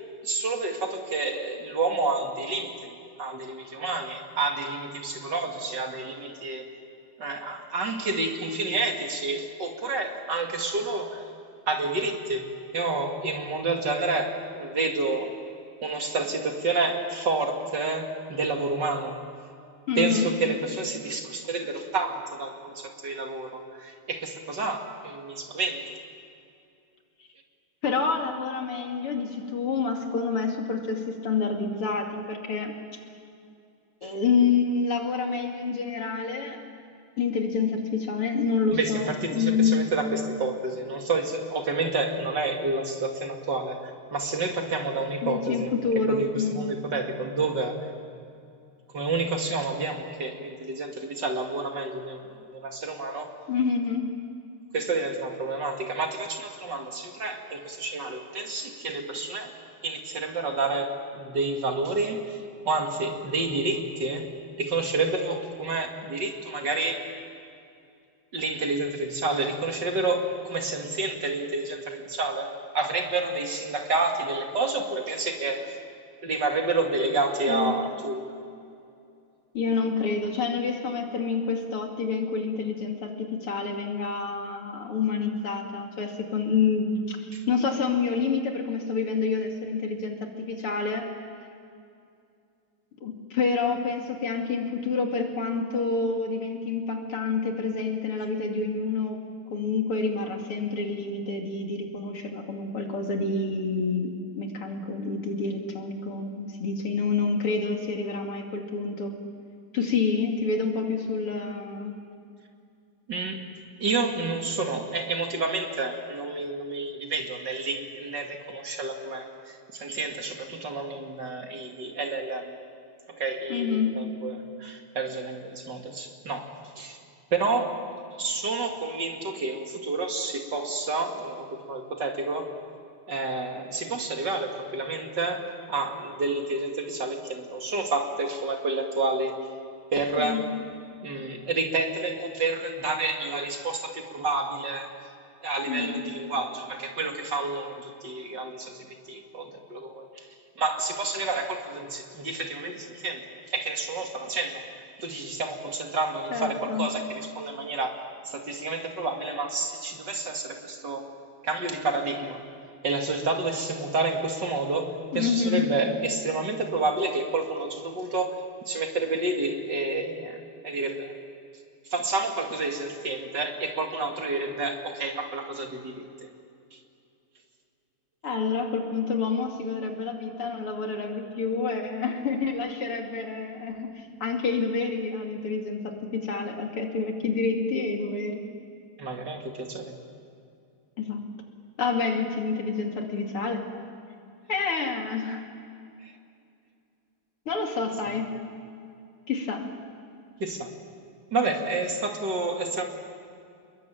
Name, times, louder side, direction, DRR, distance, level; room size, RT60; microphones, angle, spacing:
voice 1, 0.2-6.7 7.2-11.2 11.7-15.3 15.8-19.2 20.0-25.9 34.0-34.1 38.7-45.7 46.1-47.9 48.9-53.3 54.7-59.5 59.8-62.4 62.6-64.3 64.6-67.0 68.3-75.8 76.2-78.4 87.3-87.4 113.1-113.5 113.8-122.5 123.1-126.5 126.8-127.0 127.3-127.7 128.2-132.5 133.1-135.4 135.7-139.5 139.9-140.4 141.0-144.9 145.4-150.3 150.6-154.6 155.0-158.0 158.2-161.1 161.4-162.4 162.8-168.4 168.7-171.1 171.8-176.3 176.7-176.8 189.0-189.9 196.0-196.1 200.4-200.7 201.3-202.8, right 3 dB, 55° right, 3 dB, 2.9 m, -29 dB
voice 2, 19.9-20.4 27.8-32.7 34.0-36.6 37.2-39.9 45.2-46.7 53.5-54.1 77.4-77.7 79.5-91.0 93.0-99.2 99.5-109.1 109.7-111.9 123.5-124.0 140.2-140.5 145.7-146.0 156.3-156.9 165.1-165.7 178.2-188.4 191.0-191.2 191.8-193.7 194.5-195.4 197.5-198.4 199.3-199.7, left 5 dB, 85° left, 2 dB, 3.6 m, -28 dB
28.5 x 22.0 x 9.0 m, 2.4 s
omnidirectional pair, 2.4 m